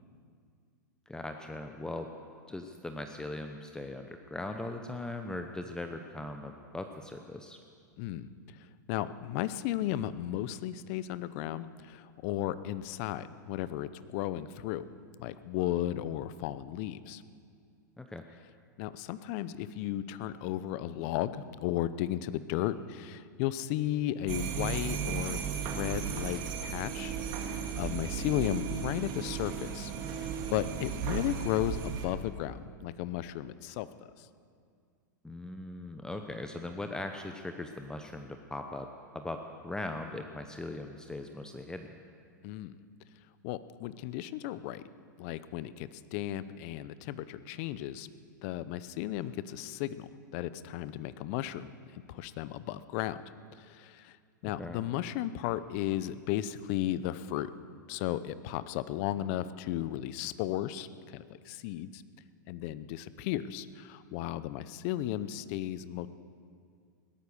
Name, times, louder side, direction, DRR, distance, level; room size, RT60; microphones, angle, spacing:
voice 1, 1.1-2.1 2.5-7.6 18.0-18.2 35.2-38.9 39.1-42.0 54.4-54.8, left 2 dB, 5° left, 5 dB, 0.8 m, -40 dB
voice 2, 8.0-8.3 8.9-14.8 15.2-17.2 18.8-27.1 27.5-33.9 34.2-34.3 42.4-42.7 43.4-44.8 45.2-48.1 48.4-51.7 52.1-53.2 53.6-54.2 54.4-57.5 57.9-62.0 62.5-66.1, left 13 dB, 50° left, 15 dB, 0.7 m, -35 dB
sound 1, 24.3-32.1, right 7 dB, 45° right, 2.0 m, -35 dB
17.0 x 12.5 x 6.5 m, 2.2 s
hypercardioid pair, 110°, 10 cm